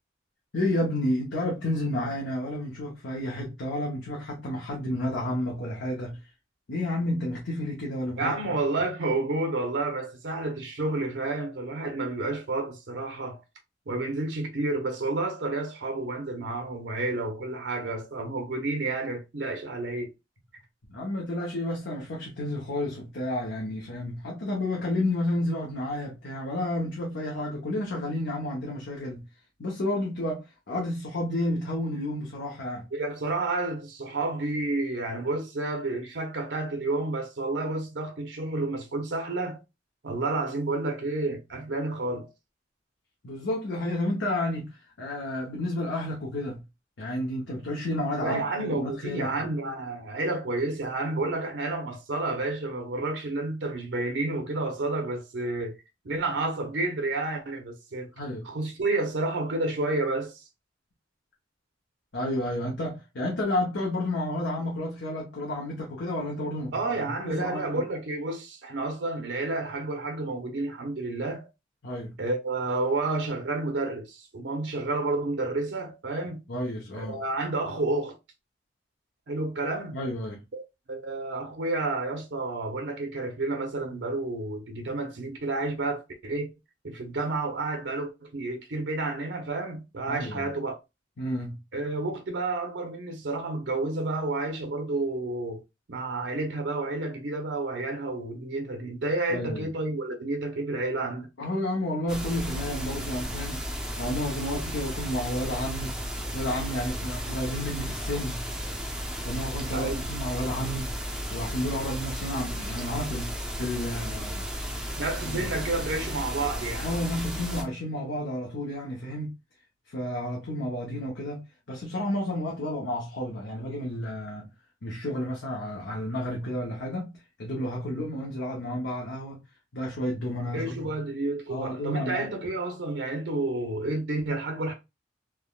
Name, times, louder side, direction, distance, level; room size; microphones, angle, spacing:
voice 1, 0.5-6.2 6.7-8.3 20.9-29.2 29.6-32.8 43.2-46.6 47.0-49.4 58.2-58.5 62.1-67.8 71.8-72.1 76.5-77.2 79.9-80.4 90.1-90.5 91.2-91.6 99.3-99.7 101.4-103.6 104.0-106.0 106.3-108.4 109.2-114.5 115.3-115.4 116.8-119.3 119.9-121.4 121.7-124.5 124.8-129.4 129.7-131.0 131.5-132.3, left 1 dB, 75° left, 0.8 m, -31 dB
voice 2, 8.2-13.4 13.9-20.1 32.9-39.6 40.0-42.3 48.2-55.8 56.0-58.1 58.4-60.4 66.7-71.5 72.2-76.4 76.9-78.1 79.3-80.0 80.5-80.6 80.9-86.5 86.8-90.8 91.7-95.6 95.9-101.3 109.7-110.1 115.0-116.9 130.5-134.7, right 2 dB, 70° right, 0.6 m, -30 dB
sound 1, 102.1-117.6, equal, 5° right, 0.4 m, -34 dB
3.4 x 2.1 x 2.2 m
head